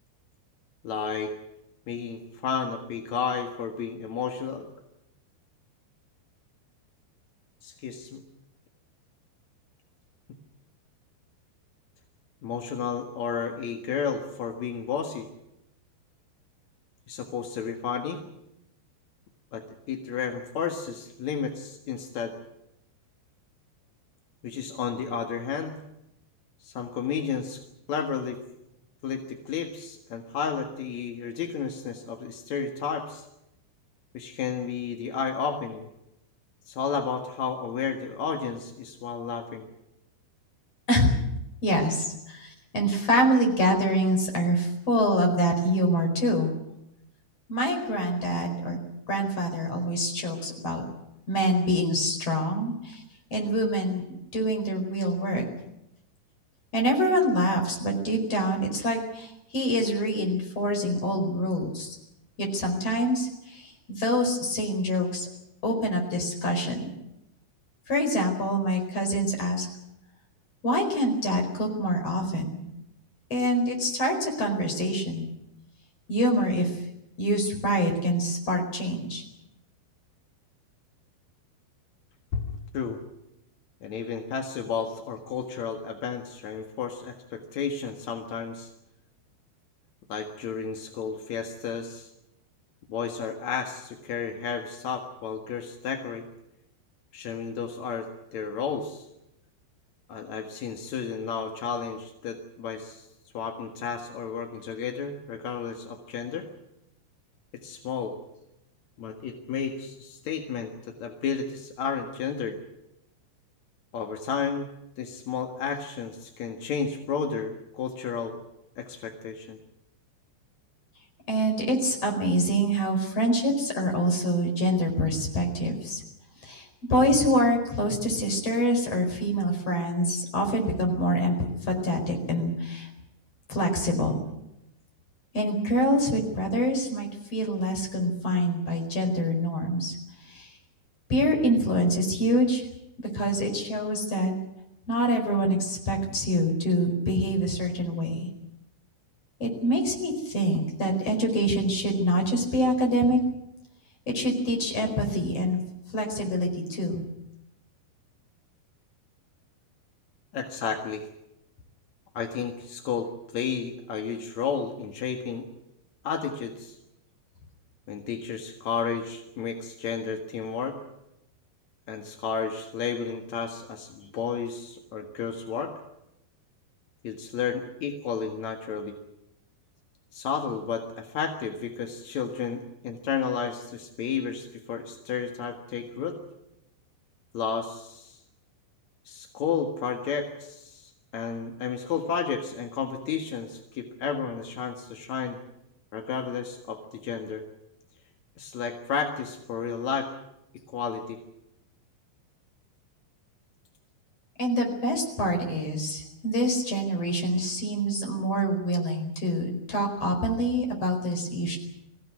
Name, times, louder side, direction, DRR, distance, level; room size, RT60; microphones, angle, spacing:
voice 1, 0.8-1.3 1.9-4.7 7.6-8.2 12.4-15.3 17.1-18.2 19.5-22.3 24.4-25.8 26.6-27.6 27.9-28.4 29.0-33.3 34.1-35.9 36.7-39.7 82.3-83.0 83.8-88.7 90.1-92.1 92.9-96.3 97.1-99.1 100.1-103.1 103.3-106.5 107.6-108.2 109.0-112.6 113.9-114.7 115.0-118.4 118.8-119.6 160.3-161.1 162.1-165.5 166.0-166.8 167.9-170.8 171.9-175.7 177.0-179.0 180.1-186.2 187.3-188.2 189.1-195.4 195.9-197.4 198.4-200.1 200.7-201.2, left 6 dB, 55° left, 3 dB, 2.1 m, -32 dB
voice 2, 41.6-46.5 47.5-48.8 49.1-50.8 51.3-53.0 53.3-55.4 56.7-62.0 62.4-65.3 65.6-66.9 67.9-69.7 70.6-72.6 73.3-75.3 76.1-76.8 77.2-79.2 121.3-126.0 126.4-131.4 131.6-132.9 133.5-134.1 135.3-139.9 140.3-140.5 141.1-142.6 143.1-144.3 144.9-148.3 149.4-153.2 154.1-155.6 155.9-157.0 204.4-211.6, equal, 35° left, 3 dB, 5.4 m, -26 dB
23.5 x 16.0 x 9.7 m, 0.86 s
omnidirectional pair, 5.4 m